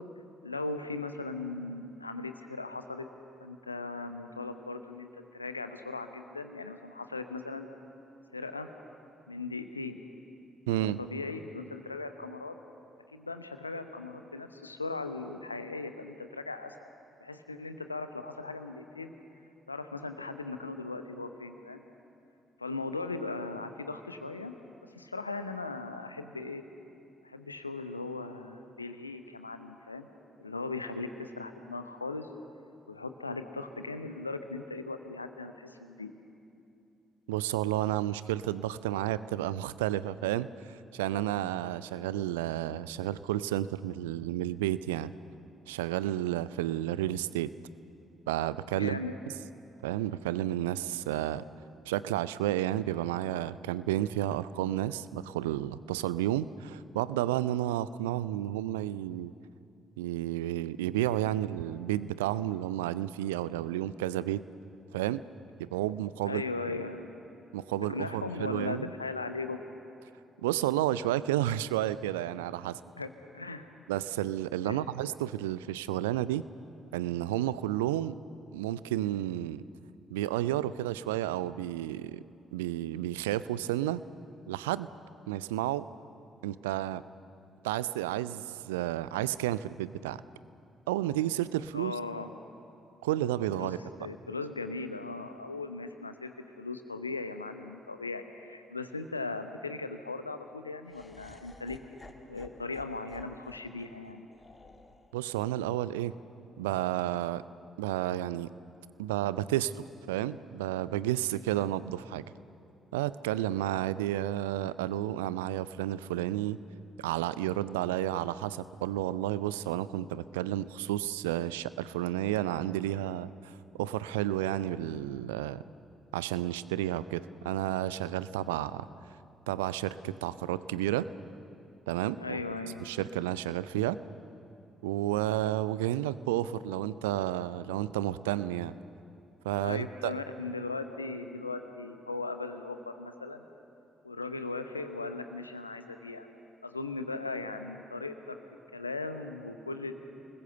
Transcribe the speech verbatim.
لو في مثلا عملية سرقة حصلت، فأنت مطالب برضو إن أنت تراجع بسرعة جدا. يعني مثلا حصلت مثلا سرقة من دقيقتين، امم. فطبيعي لو أنت بتراجع الكاميرات أكيد بقى مش هتراجع الكاميرات بنفس السرعة الحقيقية، فأنت تراجع بس بحيث إن أنت تعرف لو حصل حاجة من دقيقتين تعرف مثلا تحدد مكانه دلوقتي هو فين، فاهم؟ فالموضوع بيبقى فيه ضغط شوية، بس الصراحة يعني أنا أحب إيه، أحب الشغل اللي هو بيلهيك يا معلم، فاهم؟ اللي هو بيخليك تسرح دماغك خالص ويحط عليك ضغط جامد لدرجة إن أنت إيه الوقت بيعدي ما بتحسش بيه. بص والله انا مشكله الضغط معايا بتبقى مختلفه، فاهم؟ عشان انا شغال شغال كول سنتر من ال- من البيت يعني. شغال في الريل استيت. ب- بكلم جامد. الناس، فاهم؟ بكلم الناس آه، بشكل عشوائي يعني. بيبقى معايا كامبين فيها ارقام ناس، بدخل اتصل بيهم وابدا بقى ان انا اقنعهم ان هم ي... ي- يبيعوا يعني البيت بتاعهم اللي هم قاعدين فيه، او لو ليهم كذا بيت، فاهم؟ يبيعوه بمقابل أيوه أيوه أيوه. مقابل اوفر تقنعهم حلو بقى يعني. وتتحايل عليهم. بص والله هو شويه كده وشويه كده يعني، على حسب. بس ال- اللي انا لاحظته في ال- في الشغلانه دي ان هم كلهم ممكن بيغيروا كده شويه، او بي بي بيخافوا سنه لحد ما يسمعوا انت انت عايز عايز عايز كام في البيت بتاعك. اول ما تيجي سيره الفلوس اه. كل ده بيتغير بص بقى. الفلوس جميلة، اه أول ما يسمع سيرة الفلوس طبيعي يا معلم، طبيعي. بس أنت بتلجأ للحوار ده على طول يعني، ولا أنت ليك طريقة معينة بتخش بيها فيه؟ بص هو انا الاول ايه، ب... ب... يعني ب... بتسته، فاهم؟ ب... بجس كده نبضه في حاجه. اتكلم معاه عادي، آه، الو انا معايا فلان الفلاني، على يرد عليا على حسب. اقول له والله بص، هو انا كنت بتكلم بخصوص آه، الشقه الفلانيه، انا عندي ليها اوفر حلو يعني بال... آه، عشان نشتريها وكده. انا شغال تبع تبع شركه عقارات كبيره، تمام؟ أيوه أيوه. اسم الشركه اللي انا شغال فيها و... وجايين لك بأوفر لو انت لو انت مهتم يعني. طيب يعني فيبدأ. مثلا دلوقتي دلوقتي هو قبل الأوفر مثلا والراجل وافق وقال لك ماشي أنا عايز أبيع، أظن بقى يعني طريقتك في الكلام وكل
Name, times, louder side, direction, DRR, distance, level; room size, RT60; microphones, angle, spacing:
voice 1, 0.4-3.1 3.4-7.7 8.3-8.7 9.3-10.0 10.7-12.5 13.1-16.7 17.2-19.1 19.7-21.8 22.6-24.5 24.9-26.6 27.2-30.1 30.4-32.3 32.9-36.1 48.7-49.1 66.2-67.1 67.9-69.6 73.0-73.7 74.6-74.9 91.7-92.3 93.6-93.7 94.0-96.3 96.6-101.8 102.3-104.3 132.2-132.8 139.6-143.4 144.0-146.3 146.6-148.4 148.7-149.9, left 3 dB, 85° left, 9 dB, 0.9 m, -38 dB
voice 2, 10.7-11.0 37.3-45.1 45.7-47.5 48.3-49.0 49.8-51.4 51.9-59.3 60.0-64.4 64.9-65.2 65.6-66.4 67.5-68.9 70.4-72.8 73.9-76.4 76.9-78.2 78.5-79.6 80.1-82.2 82.5-84.0 84.5-84.9 85.3-85.8 86.4-87.0 87.6-90.2 90.9-92.0 93.0-93.8 105.1-106.1 106.6-107.4 107.8-108.5 109.0-109.7 110.1-112.2 112.9-116.6 117.0-125.6 126.1-128.9 129.5-131.1 131.9-132.4 132.8-134.0 134.8-138.7 139.4-140.1, right 13 dB, 75° right, 17 dB, 0.5 m, -31 dB
Laughter, 100.9-107.0, left 2 dB, 25° left, 2.0 m, -55 dB
29.5 x 20.5 x 7.0 m, 2.7 s
figure-of-eight pair, 40°, 0 cm